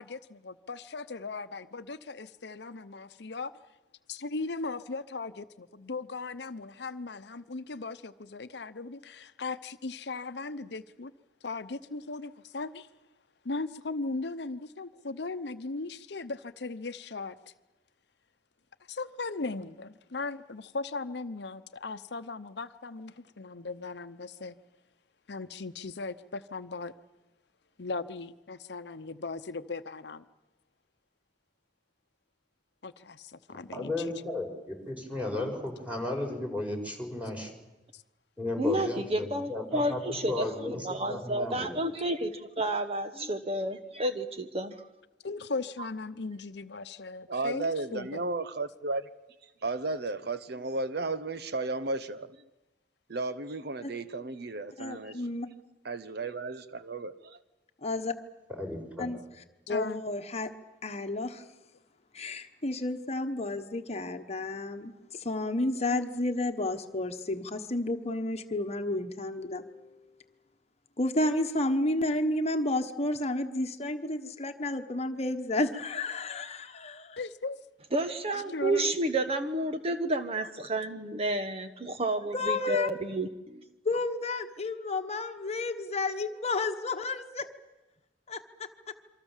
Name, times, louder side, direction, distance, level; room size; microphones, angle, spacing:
voice 1, 0.0-3.5 4.1-11.1 11.4-12.9 13.4-17.5 18.9-24.6 25.3-26.9 27.8-30.2 32.8-34.1 37.9-38.0 45.2-48.2 59.7-60.0 77.2-77.6 78.5-78.9, left 3 dB, 70° left, 0.8 m, -38 dB
voice 2, 33.7-37.5 38.4-40.0 40.3-41.7 58.5-59.1, left 2 dB, 10° right, 4.8 m, -34 dB
voice 3, 38.6-44.7 77.9-83.6, right 1 dB, 35° right, 1.1 m, -31 dB
voice 4, 47.3-49.1 49.6-52.3 53.1-55.2 55.8-57.4, right 3 dB, 65° right, 0.9 m, -34 dB
voice 5, 54.8-55.5 57.8-58.1 59.0-59.2 59.7-60.5 60.8-61.4 62.1-69.9 71.0-77.2 82.3-82.9 83.8-87.5 88.3-88.9, left 2 dB, 40° left, 1.2 m, -31 dB
27.5 x 24.5 x 7.4 m
head